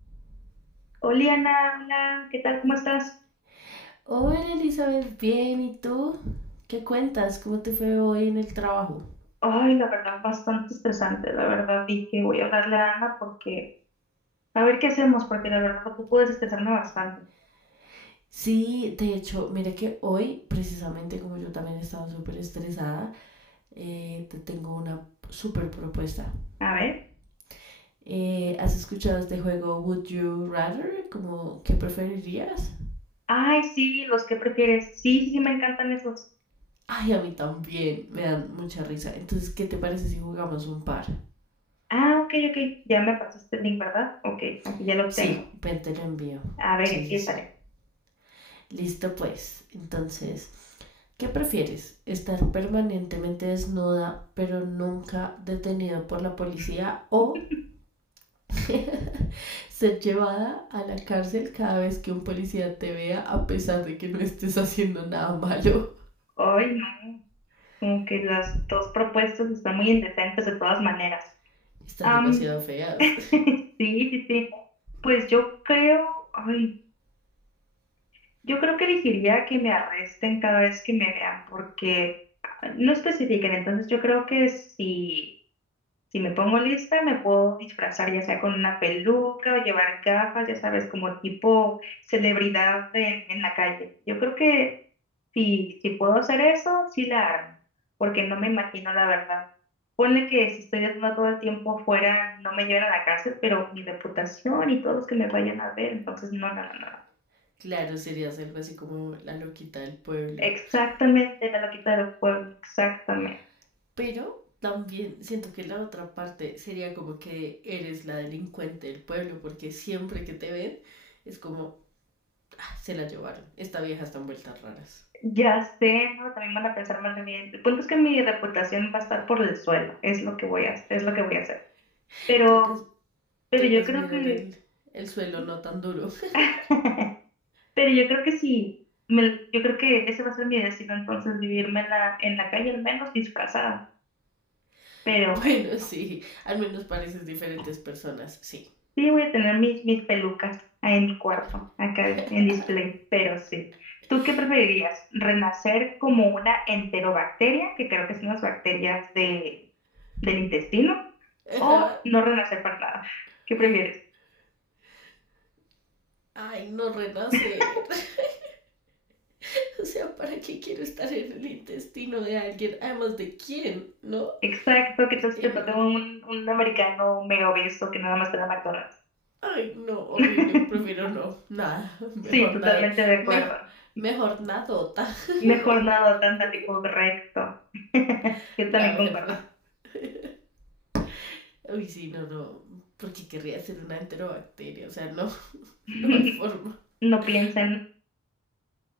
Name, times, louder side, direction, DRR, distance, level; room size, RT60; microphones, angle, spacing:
voice 1, 1.0-3.1 9.4-13.6 14.5-15.8 16.1-17.1 26.6-26.9 33.3-36.1 41.9-43.1 43.5-44.5 44.8-45.3 46.6-47.4 66.4-67.2 67.8-70.3 70.6-71.1 72.0-72.4 73.0-74.6 75.0-76.7 78.4-82.1 82.6-84.5 84.8-85.2 86.1-91.1 91.4-93.7 94.1-94.7 95.4-95.7 96.0-97.4 98.0-99.4 100.0-103.8 104.1-106.6 110.4-112.5 112.8-113.3 125.2-131.4 132.3-132.7 133.5-134.4 136.3-137.0 137.8-138.7 139.1-143.1 143.4-143.8 145.1-145.4 149.0-150.5 150.8-151.4 151.8-159.5 160.2-161.0 161.6-163.9 167.3-167.5 174.7-178.8 180.2-180.5 182.3-183.4 185.4-187.5 187.9-188.2 188.6-189.1 195.9-196.3 197.0-197.8, left 2 dB, 30° left, 0 dB, 1.3 m, -23 dB
voice 2, 3.5-6.4 6.7-9.1 17.7-25.0 25.3-26.4 27.5-32.9 36.9-41.2 44.6-44.8 45.1-45.4 45.6-46.6 46.8-47.3 48.3-57.3 58.5-65.9 67.6-67.9 72.0-73.3 107.6-110.8 114.0-114.3 114.6-121.7 122.6-125.0 132.1-132.8 133.6-134.5 134.9-136.5 144.8-148.6 152.2-152.3 152.6-152.7 154.1-154.4 161.5-162.0 164.8-165.1 166.3-168.6 169.4-174.3 175.4-175.6 179.4-183.5 184.0-185.8 188.3-189.4 189.8-190.3 190.9-196.6 197.2-197.8, right 1 dB, 50° right, 2 dB, 1.0 m, -30 dB
8.3 x 5.5 x 2.3 m, 0.39 s
head